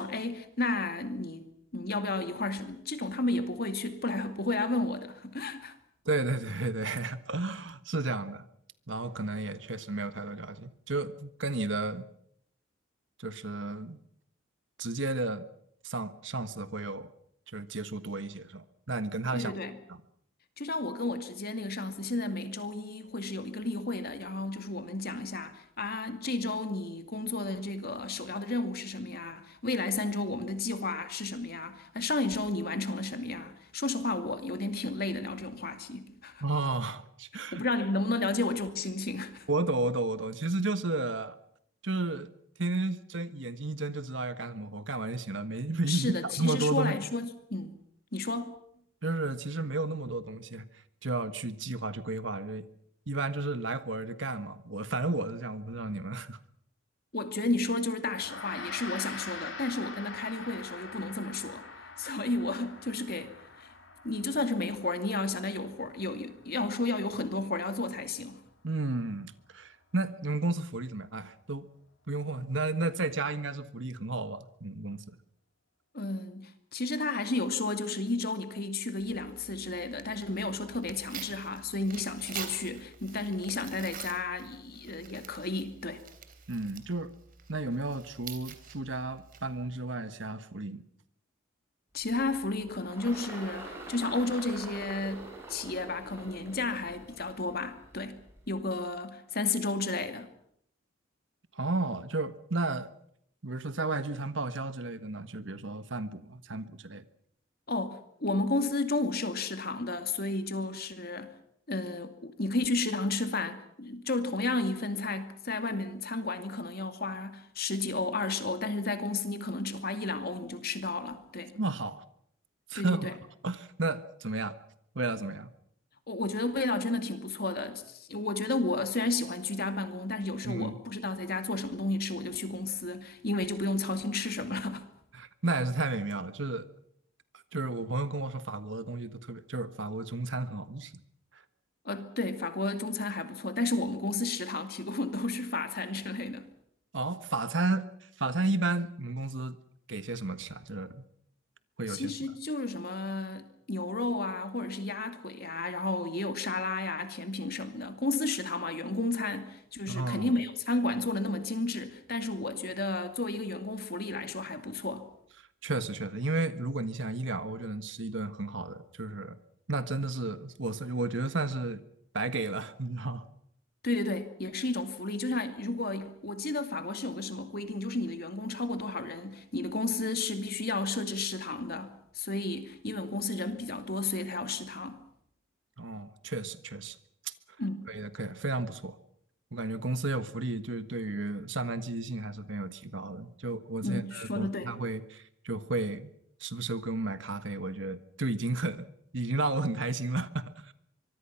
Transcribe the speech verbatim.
哎，那你你要不要一块儿是这种，他们也不会去不来不会来问我的。对对对对，是这样的。然后可能也确实没有太多交集，就跟你的就是直接的上上司会有就是接触多一些，是吧？那你跟他的对对对。想法不一样。就像我跟我直接那个上司，现在每周一会是有一个例会的，然后就是我们讲一下啊，这周你工作的这个首要的任务是什么呀？未来三周我们的计划是什么呀？啊，上一周你完成了什么呀？说实话，我有点挺累的聊这种话题，哦，我不知道你们能不能了解我这种心情。我懂，我懂，我懂，其实就是就是天天睁眼睛一睁就知道要干什么活，干完就行了，没没是的，其想那么实多东西。说来说，嗯，你说。就是其实没有那么多东西就要去计划去规划，就一般就是来活儿就干嘛。我反正我是这样，我不知道你们。我觉得你说的就是大实话，也是我想说的，但是我跟他开例会的时候又不能这么说，所以我就是给你，就算是没活儿，你也要想着有活儿，有有要说要有很多活儿要做才行。嗯，那你们公司福利怎么样？哎，都不用问，那那在家应该是福利很好吧？你们公司？嗯，其实他还是有说，就是一周你可以去个一两次之类的，但是没有说特别强制哈，所以你想去就去，但是你想待在家也也可以，对。嗯，就是那有没有除住家办公之外其他福利？其他福利可能就是就像欧洲这些企业吧，可能年假还比较多吧，对，有个三四周之类的。哦，就是那比如说在外聚餐报销之类的呢，就比如说饭补啊、餐补之类的。哦，我们公司中午是有食堂的，所以就是呃，你可以去食堂吃饭，就是同样一份菜，在外面餐馆你可能要花十几欧、二十欧，但是在公司你可能只花一两欧你就吃到了。这对，么好，这么对对对。好，那怎么样？味道怎么样？我我觉得味道真的挺不错的。我觉得我虽然喜欢居家办公，但是有时候我不嗯，知道在家做什么东西吃，我就去公司，因为就不用操心吃什么了。那也是太美妙了。就是就是我朋友跟我说，法国的东西都特别，就是法国中餐很好吃。呃，对，法国中餐还不错，但是我们公司食堂提供的都是法餐之类的。哦，法餐法餐一般你们公司给些什么吃啊？就是会有些其什么？实就是什么牛肉啊，或者是鸭腿呀、然后也有沙拉呀、甜品什么的。公司食堂嘛，员工餐就是肯定没有哦，餐馆做的那么精致，但是我觉得作为一个员工福利来说还不错。确实确实，因为如果你想一两欧就能吃一顿很好的，就是那真的是我是我觉得算是白给了，你知道吗？对对对，也是一种福利。就像如果我记得法国是有个什么规定，就是你的员工超过多少人，你的公司是必须要设置食堂的。所以因为我们公司人比较多，所以才有食堂。哦，确实确实，可以嗯。的，可以，非常不错。我感觉公司有福利，就是对于上班积极性还是很有提高的。就我之前嗯，在公司，他说的对。会就会时不时给我们买咖啡，我觉得就已经很已经让我很开心了。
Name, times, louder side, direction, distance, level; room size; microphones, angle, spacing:
voice 1, 0.0-1.4 1.7-5.8 19.3-19.7 20.6-36.4 37.5-39.5 45.9-47.7 48.1-48.6 57.1-61.6 62.0-63.3 63.6-63.7 64.0-68.4 75.9-86.0 91.9-98.2 98.5-100.3 107.7-111.3 111.7-121.5 122.7-123.1 126.1-134.8 141.8-146.5 151.9-165.0 173.8-185.0 187.6-187.9 193.8-194.7, left 3 dB, 55° left, 2.4 m, -32 dB
voice 2, 6.0-8.4 8.9-12.1 13.2-14.0 14.8-15.5 15.8-17.1 17.5-19.5 19.9-20.0 36.4-37.6 39.5-41.4 41.8-42.3 42.6-47.0 49.0-50.7 51.0-52.7 53.1-56.4 68.6-71.7 72.1-75.2 86.5-87.1 87.5-90.8 101.5-102.9 103.4-107.0 121.5-122.0 122.7-123.1 123.4-124.5 124.9-125.5 130.4-130.8 135.1-136.7 137.5-140.9 146.9-147.9 148.2-149.6 149.9-151.1 151.8-152.1 159.9-160.3 165.6-169.4 169.7-171.8 172.1-173.2 185.8-187.0 187.2-187.3 187.9-189.0 189.5-196.1 196.4-198.8 199.1-200.7, right 2 dB, 70° right, 1.5 m, -33 dB
Gong, 58.2-67.8, left 4 dB, 75° left, 4.1 m, -44 dB
Tearing, 79.0-89.7, right 7 dB, 45° right, 3.3 m, -47 dB
Engine, 92.0-98.6, right 2 dB, 15° right, 8.0 m, -46 dB
24.5 x 23.0 x 5.9 m
head